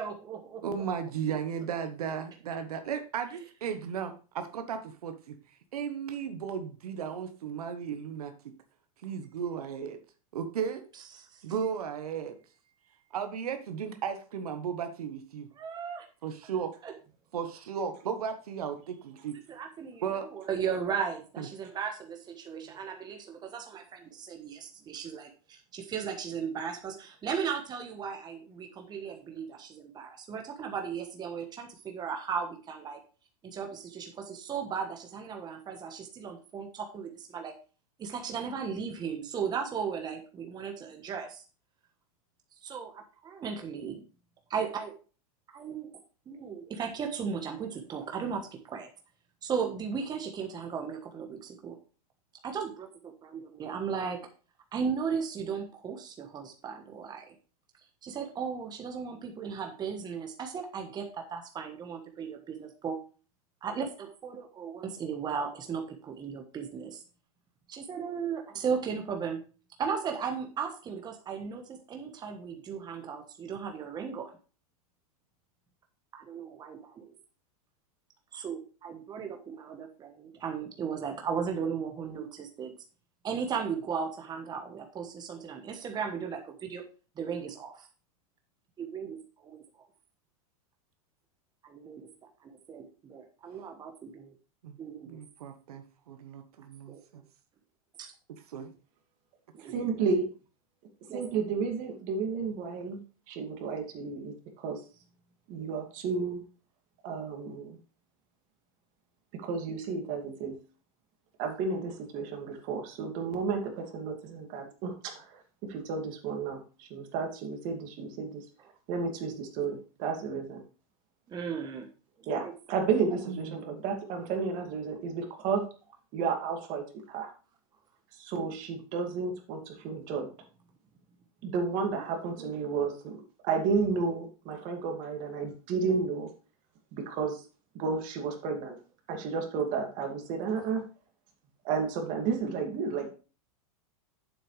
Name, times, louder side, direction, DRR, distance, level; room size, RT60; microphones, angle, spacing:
voice 1, 0.0-0.6 10.9-11.4 15.6-16.0 16.8-16.9 19.5-33.0 33.4-37.5 38.0-41.4 42.6-44.0 44.5-44.9 45.5-45.9 46.3-48.9 49.4-51.8 52.4-54.2 54.7-57.3 58.0-63.0 63.6-67.0 67.7-69.4 69.8-74.3 76.1-77.1 78.3-82.7 83.2-86.8 87.2-87.9 88.8-89.9 91.6-92.1 92.4-94.3 94.8-95.2 96.9-97.0 98.0-98.1 99.6-99.9 101.1-101.4 121.3-121.9 122.2-122.5, right 6 dB, 20° right, 3 dB, 1.2 m, -36 dB
voice 2, 0.6-5.3 5.7-8.3 9.0-10.0 10.3-10.9 11.4-12.4 13.1-15.5 16.2-16.7 17.3-19.4 20.0-20.3 21.4-21.5 94.6-94.8 95.0-97.2 98.5-98.7 99.6-99.7 123.2-123.8 132.4-132.5, right 7 dB, 85° right, 7 dB, 1.1 m, -35 dB
voice 3, 99.7-100.3 101.1-103.0 103.3-104.8 105.5-106.4 107.0-107.8 109.3-110.6 111.4-118.4 118.9-120.6 122.3-125.6 126.1-127.3 128.2-130.3 131.4-133.2 133.4-136.3 136.9-137.4 137.7-138.8 139.1-140.8 141.6-143.1, right 5 dB, 45° right, 4 dB, 2.3 m, -32 dB
9.0 x 7.6 x 3.3 m, 0.35 s
hypercardioid pair, 130°, 19 cm